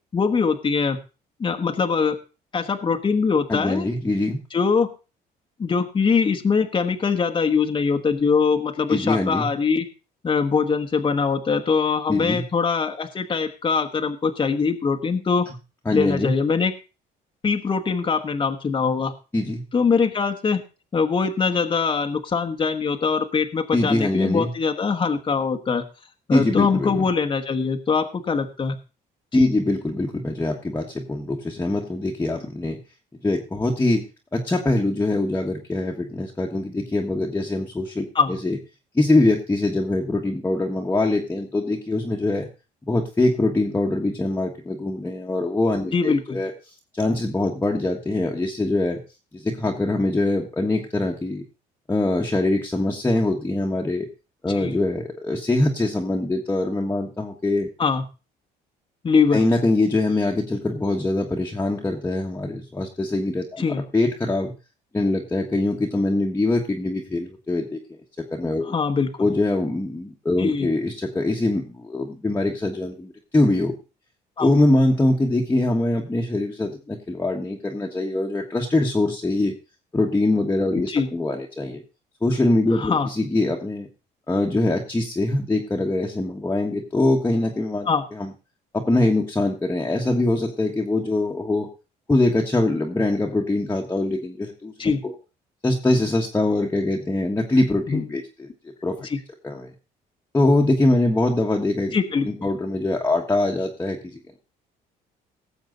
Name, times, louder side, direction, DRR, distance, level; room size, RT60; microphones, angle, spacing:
voice 1, 0.1-1.0 1.4-2.2 2.5-3.9 4.5-4.9 5.6-9.9 10.2-15.5 15.9-16.7 17.4-19.1 19.7-20.6 20.9-25.8 26.3-28.8 29.4-29.5 38.1-38.4 45.9-46.4 54.6-54.7 57.8-58.0 59.0-59.4 63.6-63.8 68.7-69.1 70.4-70.7 74.4-74.5 80.9-81.1 82.7-83.1 87.9-88.0 94.8-95.0 97.9-98.1 99.0-99.2 101.9-102.3, left 5 dB, 30° left, 5 dB, 1.2 m, -22 dB
voice 2, 3.5-4.4 8.9-9.5 12.1-12.5 15.8-16.3 19.3-19.6 23.7-24.5 26.3-27.0 29.3-32.8 33.2-34.0 34.3-38.6 38.9-42.5 42.9-46.5 46.9-49.0 49.3-51.4 51.9-54.1 54.4-57.7 59.3-64.5 64.9-67.8 68.3-68.8 69.2-73.7 74.4-79.5 79.9-81.8 82.2-83.9 84.3-88.3 88.7-91.7 92.1-94.7 95.0-95.1 95.6-98.5 98.8-99.0 99.4-99.7 100.3-101.9 102.2-104.2, left 2 dB, 15° left, -1 dB, 1.5 m, -23 dB
18.0 x 7.3 x 3.9 m, 0.32 s
cardioid pair, 110°, 17 cm